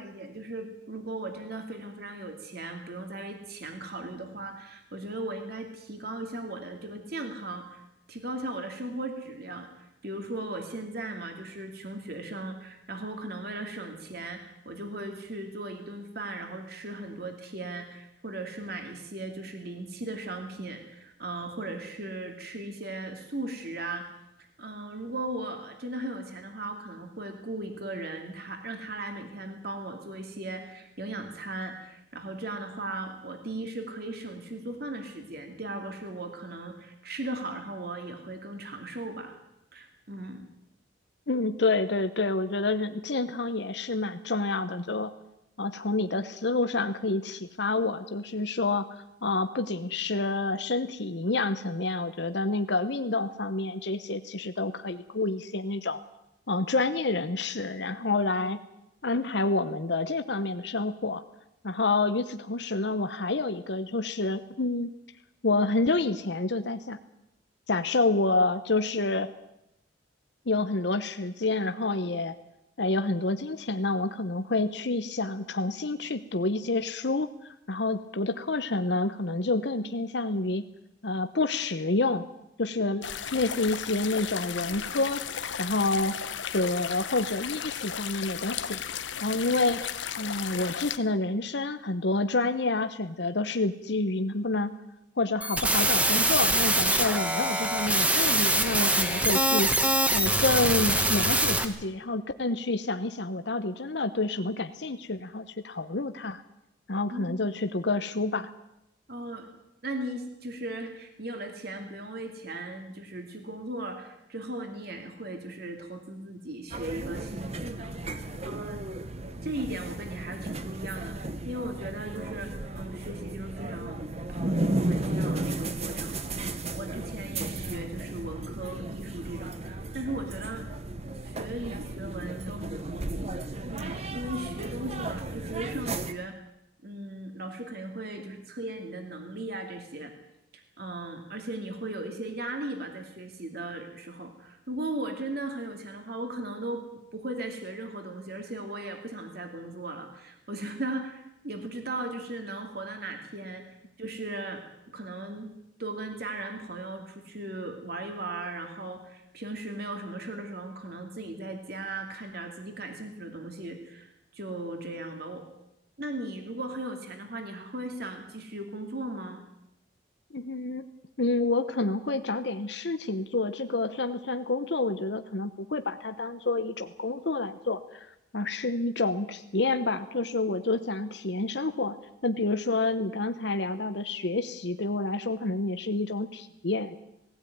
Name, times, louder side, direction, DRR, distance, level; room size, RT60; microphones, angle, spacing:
voice 1, 0.0-24.1 24.4-39.3 39.7-40.5 107.1-107.4 109.1-109.5 109.8-118.8 119.4-124.0 124.3-130.7 131.2-136.4 136.8-140.1 140.5-146.8 147.1-153.6 154.0-155.5 155.8-165.4 166.0-169.4, right 2 dB, 55° right, 5 dB, 2.6 m, -37 dB
voice 2, 41.3-45.1 45.6-56.0 56.5-58.6 59.0-61.2 61.6-64.9 65.4-67.0 67.7-69.3 70.5-72.4 72.8-80.7 81.0-82.2 82.6-83.0 83.3-85.2 85.6-86.2 86.5-88.8 89.2-89.8 90.2-94.7 95.2-99.7 100.1-106.4 106.9-108.5 170.3-170.9 171.2-178.1 178.3-182.0 182.2-187.0, left 3 dB, 65° left, 9 dB, 1.0 m, -28 dB
sound 1, 83.0-91.0, left 8 dB, 85° left, 1.1 m, -35 dB
sound 2, 95.4-101.6, right 1 dB, 10° right, 1.5 m, -24 dB
sound 3, 116.7-136.1, right 2 dB, 35° right, 1.2 m, -34 dB
19.5 x 16.0 x 9.4 m, 0.86 s
head